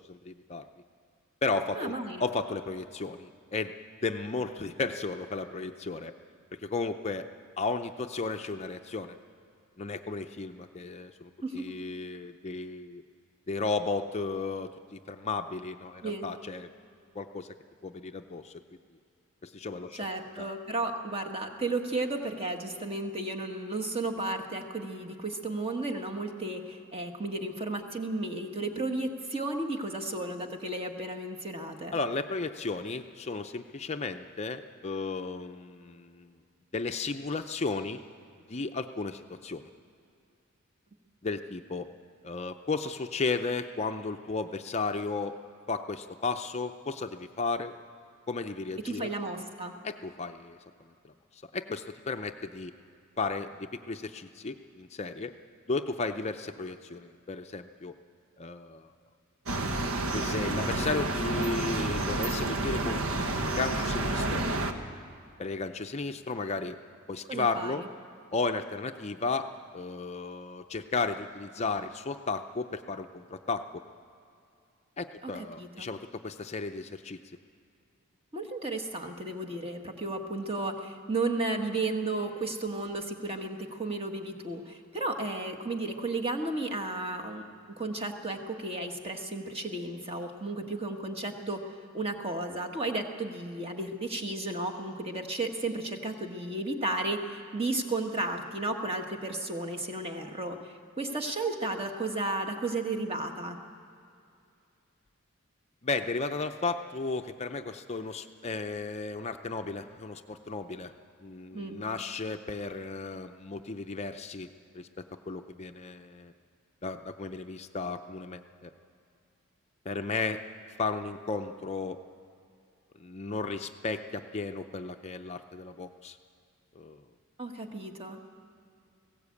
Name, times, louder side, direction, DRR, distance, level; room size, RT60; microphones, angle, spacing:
voice 1, 0.1-0.7 1.4-1.9 2.2-3.7 4.0-6.1 6.6-7.3 7.6-9.2 9.8-13.0 13.5-16.7 17.1-17.5 17.8-18.6 19.4-20.1 20.4-20.5 31.9-36.3 36.7-38.0 38.5-39.7 41.2-41.9 42.2-45.4 45.7-47.7 48.3-49.1 49.8-50.6 51.0-52.7 53.2-55.3 55.7-57.9 58.4-58.9 60.1-64.4 65.4-66.8 67.1-67.8 68.3-73.6 75.0-77.2 105.8-110.9 111.2-114.5 114.7-116.3 116.8-118.7 119.9-120.4 120.8-122.0 123.0-126.2 126.8-127.0, left 3 dB, 30° left, 7 dB, 0.5 m, -34 dB
voice 2, 1.8-2.2 11.4-11.7 16.0-16.3 20.0-32.0 48.8-49.7 67.3-67.9 75.2-75.3 75.6-75.9 78.3-87.4 87.8-91.6 91.9-103.6 111.5-111.8 127.4-128.2, right 2 dB, 25° right, 4 dB, 1.4 m, -33 dB
Train arrival, 59.5-64.7, right 2 dB, 75° right, 1.3 m, -30 dB
19.0 x 16.5 x 8.4 m, 2.5 s
head